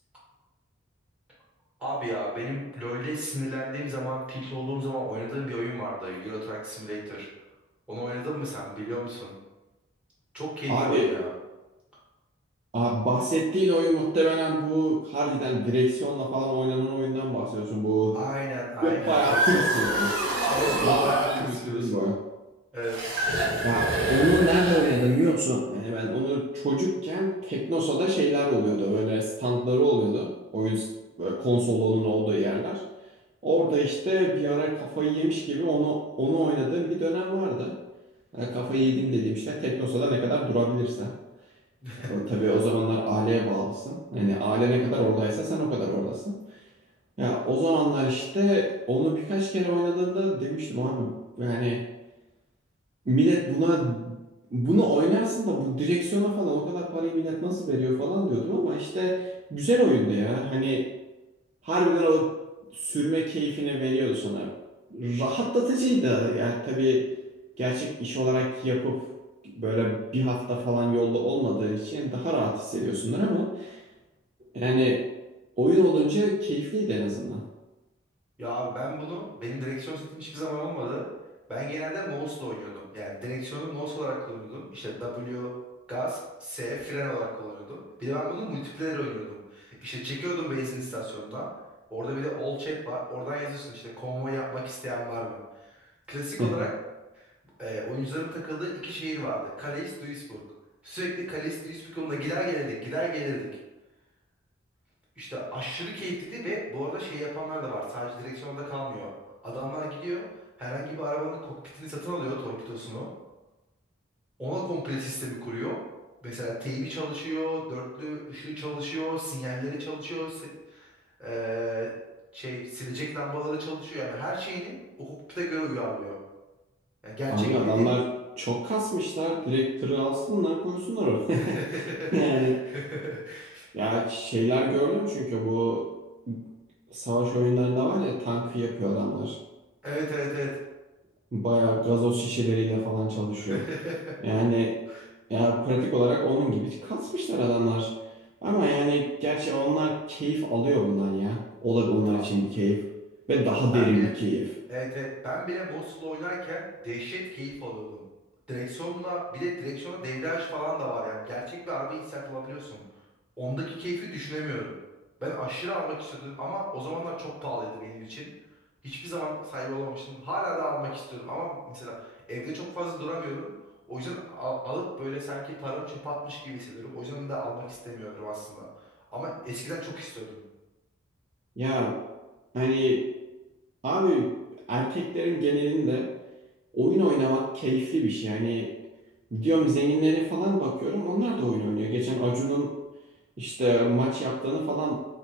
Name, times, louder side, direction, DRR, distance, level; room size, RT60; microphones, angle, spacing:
voice 1, 1.8-7.3 7.9-9.3 10.3-11.3 18.1-20.1 20.5-22.0 22.7-23.0 41.8-42.6 78.4-81.0 81.5-85.5 85.9-91.5 91.9-96.7 97.1-97.3 97.6-100.4 100.8-103.5 105.2-109.1 109.4-113.1 114.4-115.7 116.2-120.9 121.2-121.9 122.3-126.1 127.0-127.9 131.3-133.7 139.8-140.5 143.5-144.1 144.9-145.0 152.0-152.2 153.7-154.1 154.7-158.0 158.5-162.8 163.4-164.8 165.2-168.3 168.8-173.5 173.9-178.7 179.1-180.4, equal, 5° right, -7 dB, 1.1 m, -34 dB
voice 2, 10.7-11.1 12.7-18.1 18.8-20.1 20.8-22.1 23.6-30.9 31.2-32.8 33.4-37.8 38.3-41.1 42.1-46.4 47.2-51.1 51.4-51.9 53.1-54.2 54.5-60.8 61.6-62.3 62.7-64.5 64.9-67.1 67.6-69.0 69.4-73.8 74.5-75.0 75.6-77.4 96.4-96.6 127.3-128.0 128.4-131.8 132.1-132.6 133.7-135.9 136.3-136.4 136.9-139.4 141.3-143.6 144.2-144.7 145.3-147.9 148.4-152.8 153.3-154.4 181.6-182.0 182.5-183.0 183.8-184.3 184.7-186.1 186.7-188.7 189.3-192.7 193.4-194.9, right 1 dB, 35° right, -4 dB, 0.4 m, -25 dB
sound 1, 19.0-21.4 22.8-25.3, right 1 dB, 85° right, 0.8 m, -26 dB
4.1 x 2.1 x 2.9 m, 1.0 s
head